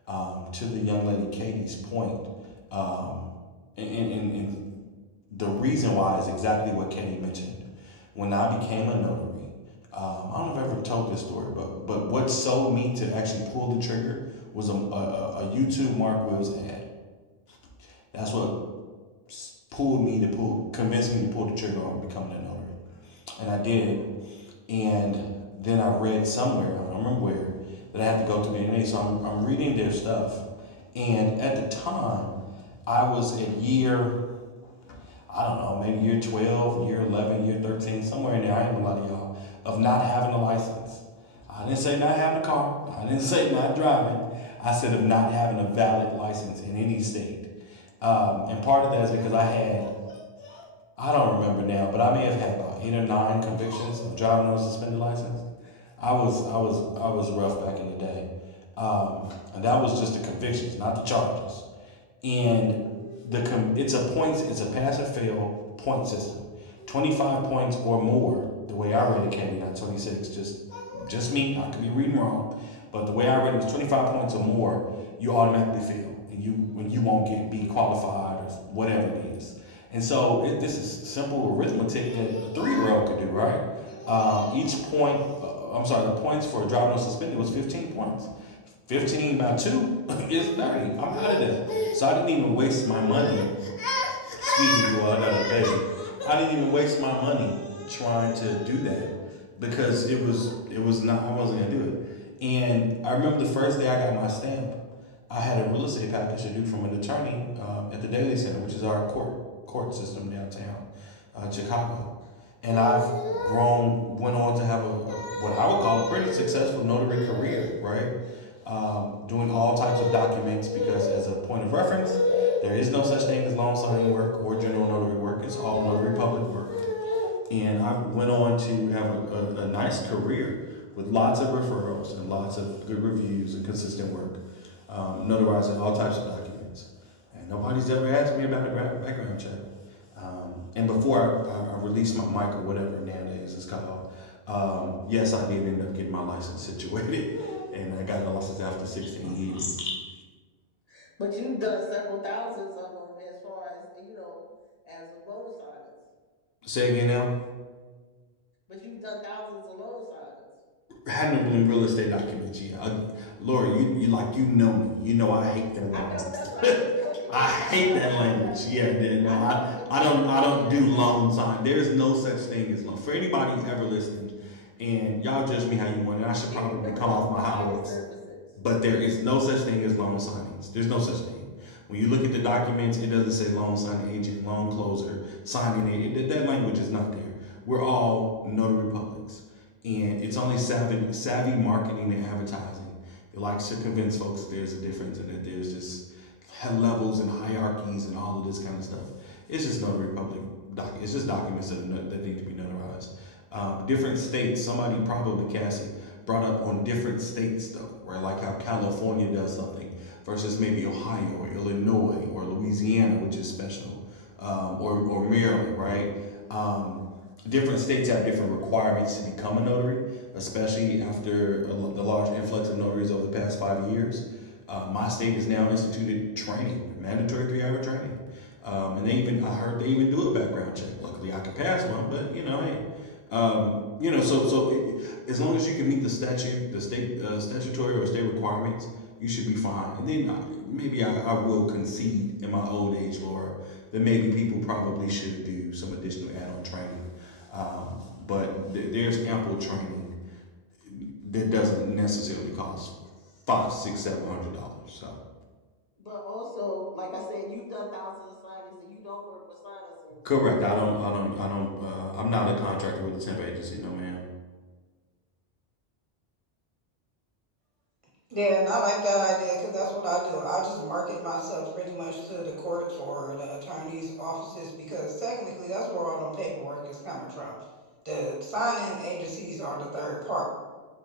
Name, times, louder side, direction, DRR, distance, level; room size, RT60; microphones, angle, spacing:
voice 1, 0.1-2.2 2.7-3.3 3.8-4.8 5.3-7.5 7.8-9.5 9.9-16.8 17.8-18.5 19.3-22.7 23.1-25.3 25.6-32.3 32.9-34.2 34.9-41.0 41.3-47.3 47.7-50.7 51.0-55.4 56.0-58.2 58.8-61.9 62.2-65.5 65.8-88.6 88.9-104.7 105.3-109.3 109.7-112.1 112.6-136.8 137.3-139.6 140.1-150.2 156.6-157.3 161.1-166.1 166.6-166.8 167.3-169.6 169.9-177.8 178.6-189.4 189.8-217.0 217.4-238.8 239.2-250.1 250.8-252.9 253.5-255.2 260.2-264.3, left 2 dB, 65° left, 1 dB, 0.9 m, -26 dB
voice 2, 149.2-149.7 150.9-154.4 154.8-156.0 158.7-160.5 165.9-168.6 169.2-171.2 176.5-178.5 256.0-260.2, left 2 dB, 40° left, -3 dB, 0.9 m, -36 dB
voice 3, 268.3-277.5 278.0-280.4, right 1 dB, 35° right, -4 dB, 0.7 m, -30 dB
6.8 x 2.3 x 3.2 m, 1.4 s
omnidirectional pair, 1.1 m